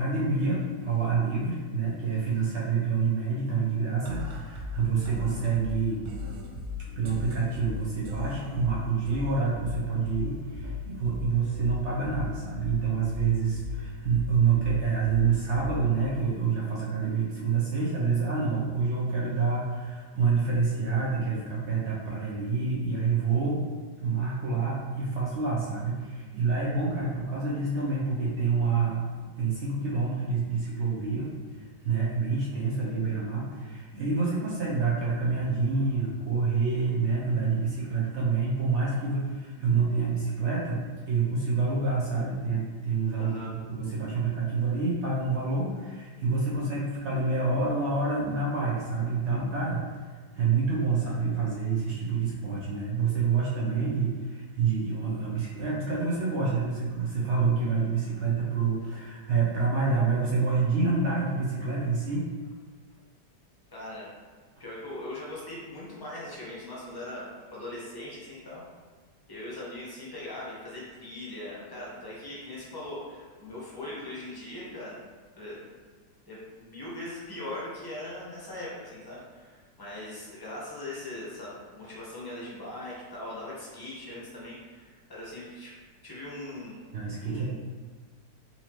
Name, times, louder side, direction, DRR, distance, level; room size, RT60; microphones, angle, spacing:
voice 1, 0.0-6.0 7.0-23.7 24.0-29.0 29.4-49.8 50.3-62.3 86.9-87.5, right 4 dB, 60° right, -6 dB, 0.7 m, -27 dB
sound 1, 4.1-16.1, left 4 dB, 85° right, 1.2 m, -38 dB
voice 2, 43.2-43.5 63.7-64.1 64.6-68.6 69.3-75.0 75.4-75.6 76.3-85.7 86.0-86.8 87.2-87.5, left 1 dB, 20° left, -7 dB, 0.7 m, -40 dB
4.2 x 2.7 x 2.9 m, 1.5 s
omnidirectional pair, 1.9 m